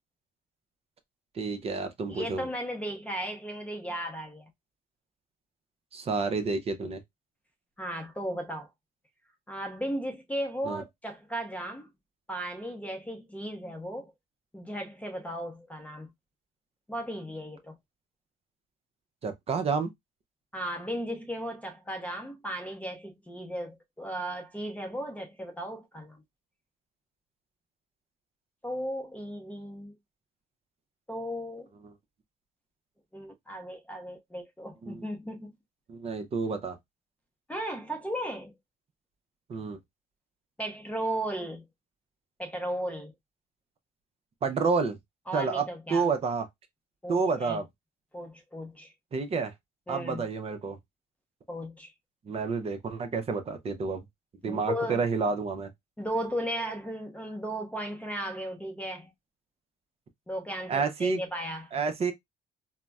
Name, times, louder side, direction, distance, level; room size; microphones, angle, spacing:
voice 1, 1.3-2.5 5.9-7.0 10.6-10.8 19.2-19.9 34.8-35.0 35.9-36.8 39.5-39.8 44.4-45.0 45.3-45.6 45.9-46.5 47.1-47.6 49.1-49.5 49.9-50.8 52.3-54.0 54.4-55.7 60.7-61.2 61.7-62.1, right 4 dB, 35° right, 0.6 m, -29 dB
voice 2, 2.1-4.5 7.8-8.7 9.5-11.9 12.3-14.1 14.5-16.1 16.9-17.8 20.5-26.2 28.6-29.9 31.1-31.7 33.1-35.5 37.5-38.5 40.6-41.6 42.4-43.1 45.3-46.0 47.0-47.6 48.1-48.9 49.9-50.3 51.5-51.9 54.4-55.1 56.0-59.1 60.3-61.7, equal, 10° left, 0.6 m, -35 dB
3.9 x 2.1 x 2.2 m
cardioid pair, 110°, 17 cm